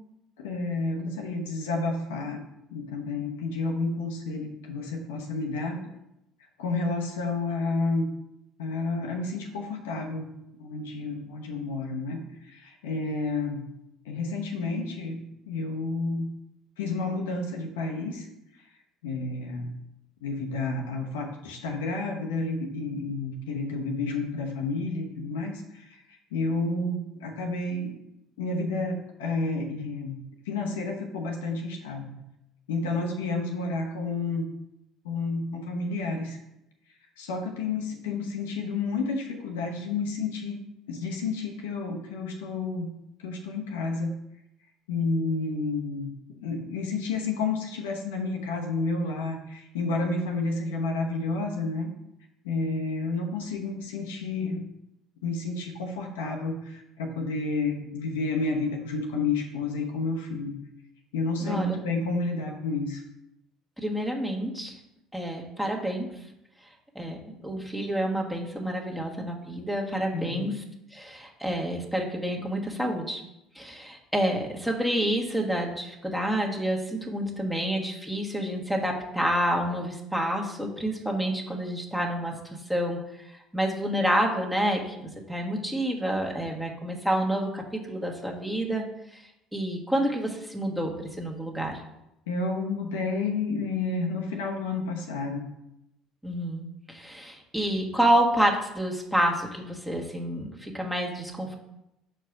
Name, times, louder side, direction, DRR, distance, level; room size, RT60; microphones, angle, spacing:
voice 1, 0.4-2.4 2.7-5.9 6.6-8.1 8.6-10.3 10.6-13.7 14.0-16.3 16.8-18.3 19.0-19.7 20.2-27.9 28.4-32.2 32.7-34.5 35.0-36.4 37.2-40.6 40.9-42.9 43.2-44.1 44.9-46.1 46.4-51.9 52.4-54.6 55.2-60.6 61.1-63.0 67.1-67.2 70.1-70.5 92.3-95.5, left 3 dB, 70° left, 2 dB, 0.8 m, -30 dB
voice 2, 61.4-61.7 63.8-64.8 65.1-66.1 66.9-70.6 70.9-73.2 73.5-83.0 83.5-88.8 89.1-91.8 96.2-101.6, right 1 dB, 5° right, 0 dB, 1.4 m, -28 dB
6.0 x 4.5 x 4.7 m, 0.85 s
figure-of-eight pair, 60°, 0 cm